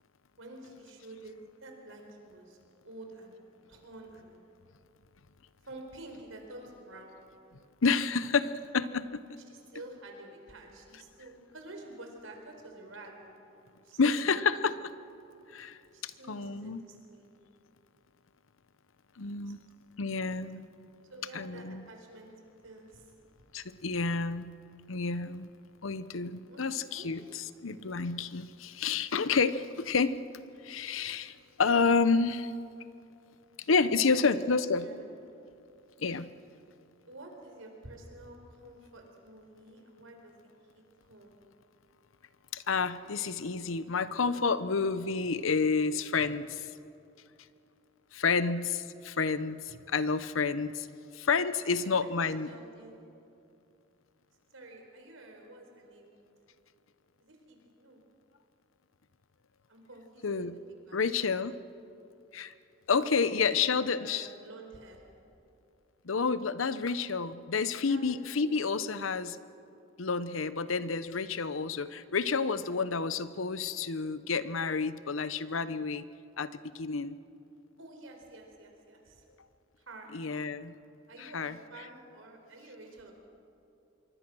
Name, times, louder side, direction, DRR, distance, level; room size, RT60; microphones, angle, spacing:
voice 1, 0.4-2.6 2.8-3.4 3.7-4.4 5.6-7.2 9.3-13.2 13.8-14.6 15.9-17.3 19.4-19.5 21.1-22.3 22.6-23.1 26.5-26.7 26.9-27.1 33.9-34.2 34.5-35.1 37.1-41.4 51.3-53.1 54.5-56.1 57.2-58.0 59.7-61.4 63.0-65.0 67.9-68.2 77.8-79.3 79.8-80.1 81.1-83.1, right 2 dB, 90° right, 3 dB, 4.4 m, -50 dB
voice 2, 7.8-9.2 14.0-14.8 15.5-16.8 19.2-19.6 20.0-20.7 21.3-21.8 23.5-24.5 24.9-25.5 25.8-30.2 30.6-32.5 33.7-34.9 36.0-36.3 42.5-46.7 48.1-50.9 51.1-52.5 60.2-60.6 60.9-61.5 62.3-62.5 62.9-64.3 66.0-69.4 70.0-76.0 76.4-77.2 80.1-80.7 81.2-81.6, left 5 dB, 90° left, 14 dB, 0.8 m, -29 dB
25.5 x 23.0 x 6.2 m, 2.7 s
head